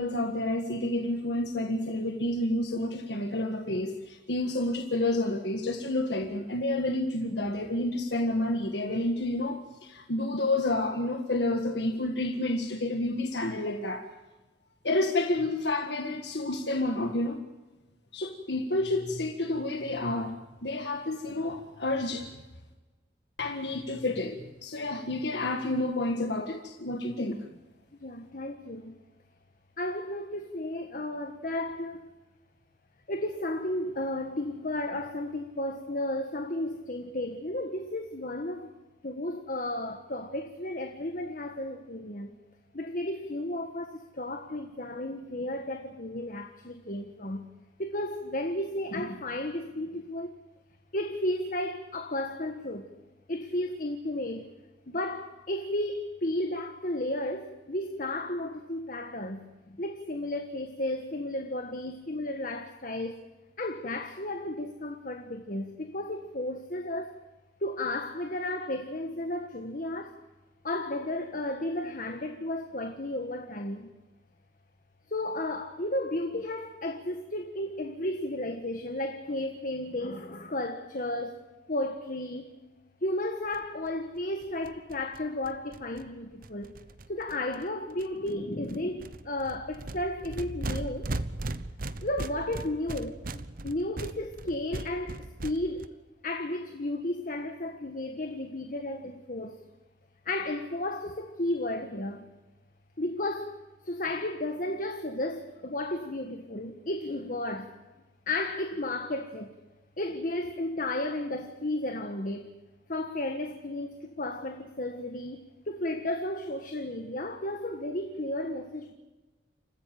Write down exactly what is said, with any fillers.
Out there, I see they get influenced by these celebrities who use so much of chemical on the face. They use so much of fillers on the face just to look like them, and they are willing to do that. They're willing to spend the money. They're willing to, you know, do those, uh, you know, fillers, the painful treatments to get a beauty standard like that, irrespective of the fact whether it suits them or not. You know, so people should stick to the way they are. They have this, you know, urge and need to fit in. So yeah, you can add few more points about it. What do you think? Yeah, thank you. I would like to say uh, that it is something uh, deeper or something personal, something instinctive. You know, this is one of those uh, topics where everyone has an opinion, but very few of us stop to examine where that opinion actually came from. Because when we say, I find this beautiful, it feels like a personal truth, it feels intimate. But if we peel back the layers, we start noticing patterns like similar faces, similar bodies, similar lifestyles, and that's where the discomfort begins because it forces us to ask whether our preferences are truly ours or whether uh, they were handed to us quietly over time. So, uh, you know, beauty has existed in every civilization, like cave paintings, sculptures, poetry. Humans have always tried to capture what they find beautiful. So the idea of beauty isn't uh, itself isn't new. You know what is new? New is the scale and speed at which beauty standards are created, repeated, and enforced. And enforced is the key word here because society doesn't just suggest what is beautiful, it rewards and it markets it. It builds entire industries around it. From fairness creams to cosmetic surgery to filters on social media, there's a very clear message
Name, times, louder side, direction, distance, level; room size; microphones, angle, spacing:
voice 1, 0.0-14.1 14.8-17.4 18.1-20.3 20.6-22.4 23.4-27.5, left 2 dB, 65° left, 1.7 m, -30 dB
voice 2, 28.0-28.9 29.8-32.1 33.1-38.7 39.0-42.3 42.7-47.5 47.8-50.4 50.9-52.9 53.3-54.5 54.9-63.3 63.6-67.1 67.6-70.2 70.6-73.9 75.1-81.4 81.7-82.5 83.0-86.7 87.1-91.1 92.0-95.9 96.2-99.6 100.2-102.3 103.0-103.6 103.8-107.7 108.3-109.5 110.0-112.5 112.9-115.4 115.7-118.9, left 1 dB, 45° left, 1.5 m, -33 dB
sound 1, 83.5-83.6 83.9-84.0 84.2-84.3 84.4-87.6 88.0-88.3 88.6-95.9, right 2 dB, 50° right, 1.0 m, -38 dB
28.5 x 15.0 x 7.7 m
head